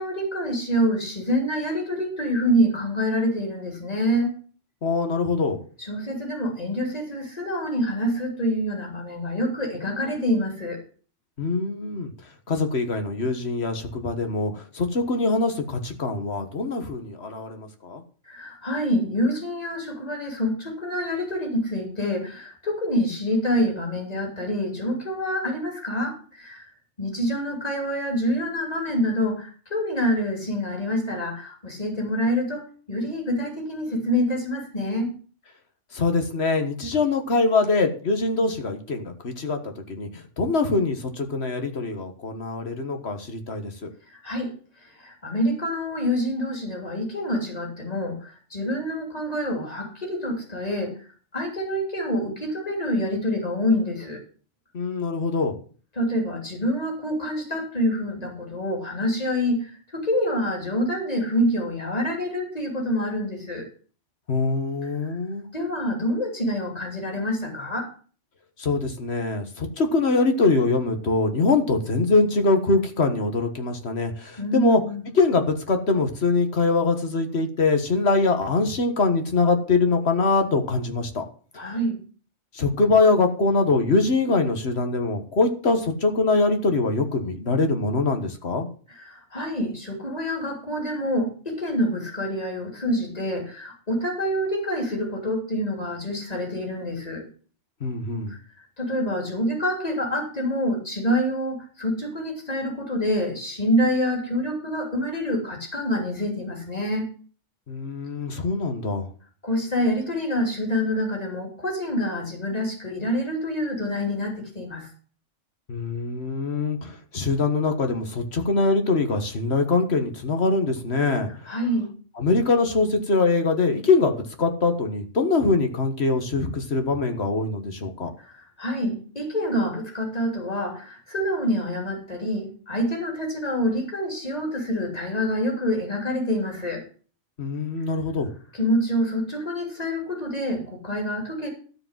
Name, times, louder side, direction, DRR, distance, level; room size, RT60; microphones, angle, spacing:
voice 1, 0.0-4.3 5.8-10.8 18.3-26.7 27.0-35.1 44.1-44.5 45.0-50.9 51.3-54.2 56.0-63.7 65.0-65.1 65.5-67.9 74.4-75.0 81.5-82.0 89.0-97.3 98.3-98.4 98.8-107.1 109.4-114.9 121.5-121.9 128.2-136.9 138.5-141.5, equal, 30° left, 1 dB, 3.2 m, -26 dB
voice 2, 4.8-5.6 11.4-12.1 12.5-18.0 35.9-43.9 54.7-55.5 64.3-65.5 68.6-74.8 75.2-81.2 81.5-81.6 82.5-88.7 97.8-98.4 107.7-109.1 115.7-121.6 122.2-124.1 124.4-128.1 137.4-138.3, left 3 dB, 60° left, 6 dB, 1.7 m, -23 dB
13.0 x 5.0 x 7.4 m, 0.41 s
omnidirectional pair, 1.2 m